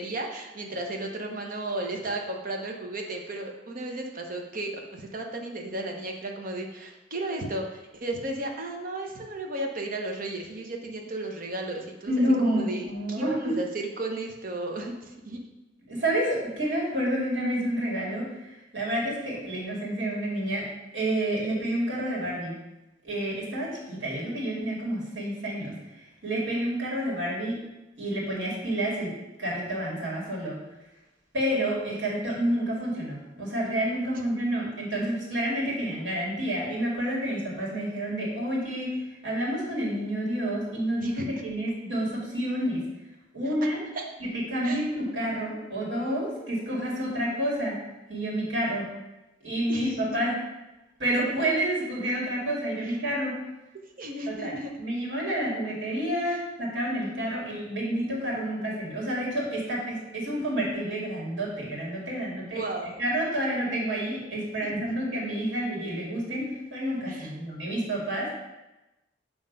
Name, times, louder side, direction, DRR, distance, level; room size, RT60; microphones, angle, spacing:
voice 1, 0.0-12.1 12.4-15.4 41.0-41.3 43.9-44.0 44.6-44.8 49.7-49.9 52.8-52.9 54.0-54.7 56.2-56.4 62.3-63.0 64.6-65.0 67.1-67.3, right 2 dB, 50° right, 2 dB, 0.9 m, -34 dB
voice 2, 12.1-12.6 12.9-13.6 15.9-20.6 20.9-22.5 23.0-25.7 26.2-27.6 28.0-29.1 29.4-30.6 31.3-39.0 39.2-42.8 43.3-43.8 44.2-47.7 48.1-48.8 49.4-50.3 51.0-53.3 54.3-54.5 54.8-62.6 63.0-66.5 66.7-68.3, right 1 dB, 80° right, -4 dB, 2.2 m, -29 dB
7.6 x 3.1 x 5.2 m, 1.0 s
head